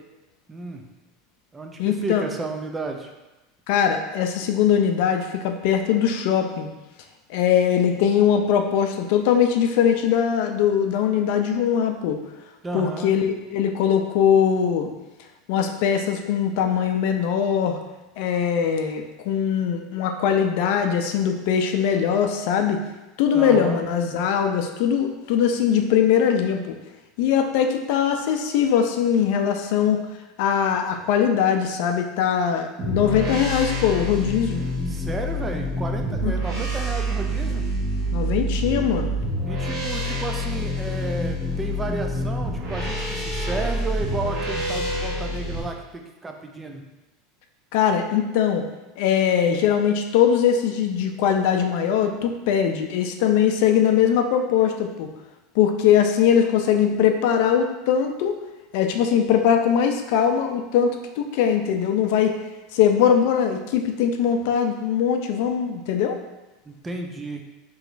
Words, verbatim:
Hum, onde que então, fica essa unidade? Cara, essa segunda unidade fica perto do shopping. É, ele tem uma proposta totalmente diferente da, do, da unidade um lá, pô. Uhum. Porque ele, ele colocou umas peças com um tamanho menor, é, com uma qualidade assim do peixe melhor, sabe? Tudo uhum. melhor, mano. As algas, tudo, tudo assim de primeira linha, pô. E até que tá acessível, assim, em relação à, à qualidade, sabe? Tá noventa reais, pô, o rodízio. Sério, velho? quarenta, noventa reais o rodízio? Noventinha, mano. E tipo, tipo assim, é, tem variação, tipo, a gente se serve ou é igual aquele tal de Ponta Negra lá que tem que ficar pedindo? Cara, então, é, geralmente todos esses de, de qualidade maior, tu pede. Esse também segue na mesma proposta, pô. Porque assim eles conseguem preparar o tanto, é tipo assim, preparar com mais calma o tanto que tu quer, entendeu? Não vai ser, bora, bora, a equipe tem que montar um monte, vamos, entendeu? Entendi.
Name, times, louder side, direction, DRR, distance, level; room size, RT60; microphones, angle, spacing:
voice 1, 0.5-0.8 1.5-3.1 12.6-13.1 23.3-23.9 34.9-37.6 39.5-46.9 66.7-67.4, right 3 dB, 15° right, 3 dB, 0.4 m, -32 dB
voice 2, 1.8-2.2 3.7-6.7 7.3-12.2 12.7-14.9 15.5-17.8 18.2-22.8 23.2-26.8 27.2-30.0 30.4-34.6 36.2-36.6 38.1-39.1 47.7-48.6 49.0-55.1 55.6-58.4 58.7-62.3 62.7-66.2, left 8 dB, 65° left, 5 dB, 0.4 m, -21 dB
sound 1, 32.8-45.6, equal, 40° right, 1.3 m, -27 dB
4.8 x 3.1 x 2.6 m, 1.0 s
supercardioid pair, 140°, 0 cm